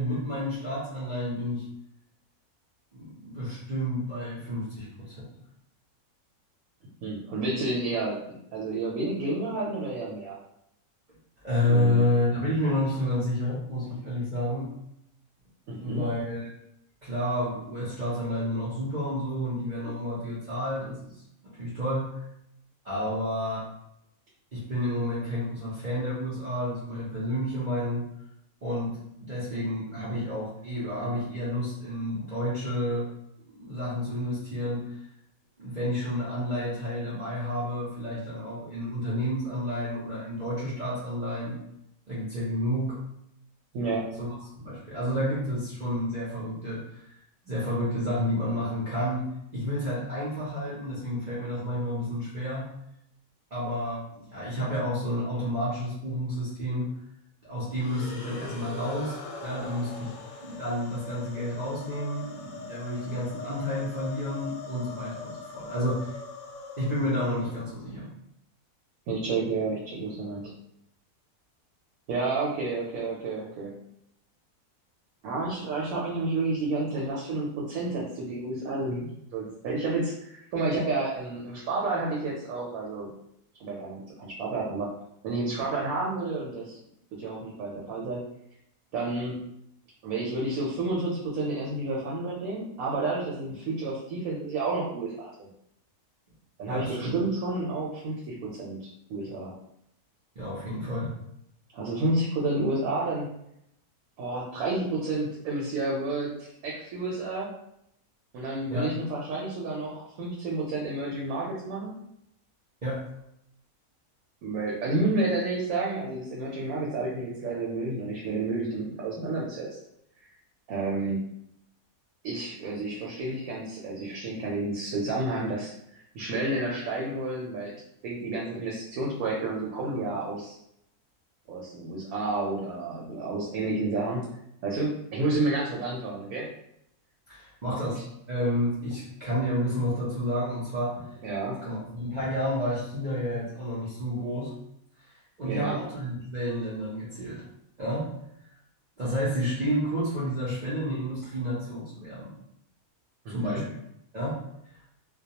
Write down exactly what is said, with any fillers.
Mit meinen Staatsanleihen bin ich bestimmt bei fünfzig Prozent. Mhm. Und willst du den eher, also eher wenig geringer halten oder eher mehr? Äh, da bin ich mir noch nicht so ganz sicher, muss ich ehrlich sagen. Mhm. Weil klar, U S-Staatsanleihen sind auch super und so und die werden auch immer gezahlt. Das ist natürlich toll. Aber ich bin im Moment kein großer Fan der U S A. Das ist meine persönliche Meinung. Und deswegen habe ich auch eh, habe ich eher Lust, in deutsche Sachen zu investieren. Wenn ich schon einen Anleiheteil dabei habe, vielleicht dann auch in Unternehmensanleihen oder in deutsche Staatsanleihen. Da gibt es ja genug. Ja. Sowas zum Beispiel. Also da gibt es schon sehr verrückte, sehr verrückte Sachen, die man machen kann. Ich will es halt einfach halten, deswegen fällt mir das manchmal ein bisschen schwer. Aber ja, ich habe ja auch so ein automatisches Buchungssystem. Aus dem müsste ich dann erstmal raus. Ja, da müsste ich dann das ganze Geld rausnehmen. Da würde ich die ganzen Anteile verlieren und so weiter und so fort. Also ich bin mir da noch nicht ganz so sicher. Ich check, ja, ich check, was du meinst. Ja, okay, okay, okay, okay. Ja, ich, ich frage mich nämlich wirklich die ganze Zeit, was für einen Prozentsatz du die U S A so geben sollst. Weil ich habe jetzt, guck mal, ich habe ja im, im Sparplan habe ich jetzt auch, also ich habe ja keinen kein Sparplan, aber wenn ich einen Sparplan haben würde, und das wird ja hoffentlich bald der Fall sein, dann wäre ich, würde ich so fünfundvierzig Prozent den S und P fünfhundert nehmen, aber dadurch, dass in Future of Defense ist ja auch noch U S A drin. Dann Ja, habe ich das stimmt. bestimmt schon auch fünfzig Prozent U S A. Ja, auf jeden Fall. Also fünfzig Prozent U S A, dann oh, dreißig Prozent M S C I World ex-U S A. Und dann würde Ja, ich wahrscheinlich sogar noch fünfzehn Prozent Emerging Markets machen. ja, Weil, also ich muss mir tatsächlich sagen, also das Emerging Markets habe ich mich jetzt leider wirklich noch nicht mehr wirklich damit auseinandergesetzt. Ähm, ich, also ich verstehe nicht ganz, also ich verstehe nicht ganz den Zusammenhang, dass die Schwellenländer steigen wollen, weil ich denke, die ganzen Investitionsprojekte und so kommen ja aus, aus den U S A oder, oder aus ähnlichen Sachen. Also, ich muss mir ganz kurz anschauen, okay? mach das. Ähm, ich kann dir ein bisschen was dazu sagen. Und zwar, Ja, guck mal, vor ein paar Jahren war China ja jetzt auch noch nicht so groß. Und die haben ja, auch zu den Schwellenländern gezählt. Ja? Das heißt, sie stehen kurz vor dieser Schwelle, eine Industrienation zu werden. Zum mhm. Beispiel. Ja?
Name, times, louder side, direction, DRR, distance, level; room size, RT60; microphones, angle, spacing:
voice 1, 0.0-1.6 2.9-5.3 11.4-14.7 15.8-16.5 17.0-21.1 21.5-22.2 22.8-23.7 24.5-28.0 28.6-33.1 33.5-34.8 35.6-41.6 42.1-43.0 44.2-44.3 44.6-46.8 47.4-52.7 53.5-57.0 57.4-59.2 59.4-60.1 60.4-66.2 66.8-68.1 96.7-97.2 100.4-101.2 108.7-108.9 112.8-113.0 137.3-138.0 138.3-141.1 141.6-144.5 145.1-147.4 147.8-148.1 149.0-152.3 153.3-153.7 154.1-154.4, left 1 dB, 45° right, -9 dB, 0.5 m, -30 dB
voice 2, 7.0-8.2 8.5-10.4 11.7-12.0 15.7-16.0 43.7-44.1 69.1-70.5 72.1-73.7 75.2-83.1 83.6-84.9 85.2-86.8 87.1-88.2 88.9-89.4 90.0-95.5 96.6-98.8 99.1-99.5 101.7-103.3 104.2-107.5 108.3-111.9 114.4-119.7 120.7-121.2 122.2-125.7 126.1-127.7 128.0-130.5 131.5-134.2 134.6-136.5 137.6-138.0 141.2-141.6 145.4-145.8 153.2-153.6, right 2 dB, 75° right, -3 dB, 1.0 m, -30 dB
sound 1, 57.7-67.9, left 3 dB, 70° left, 0.9 m, -42 dB
2.3 x 2.2 x 2.8 m, 0.77 s
omnidirectional pair, 1.6 m